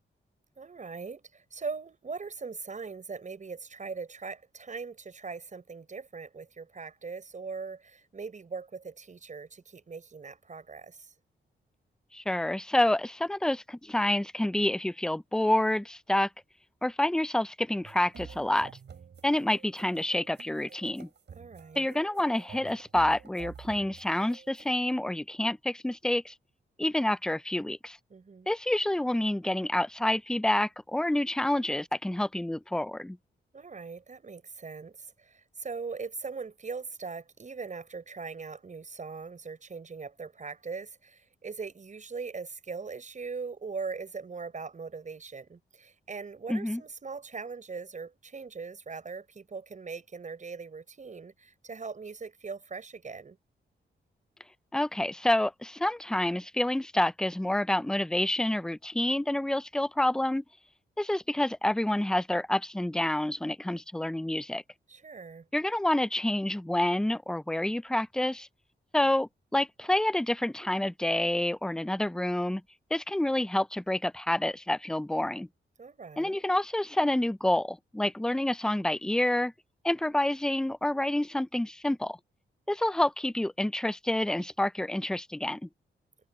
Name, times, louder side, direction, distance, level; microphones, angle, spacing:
voice 1, 0.6-11.1 21.3-21.9 28.1-28.5 33.5-53.4 64.9-65.4 75.8-76.4, right 5 dB, 40° right, 6.1 m, -40 dB
voice 2, 12.1-16.3 16.8-18.7 19.2-21.1 21.8-26.3 26.8-28.0 28.5-33.2 46.5-46.8 54.7-60.4 61.0-64.6 65.5-68.5 68.9-72.6 72.9-75.5 76.2-79.5 79.8-82.2 82.7-85.7, left 1 dB, 5° left, 0.4 m, -28 dB
sound 1, 17.8-24.7, right 7 dB, 65° right, 7.1 m, -50 dB
wide cardioid pair, 110°, 19 cm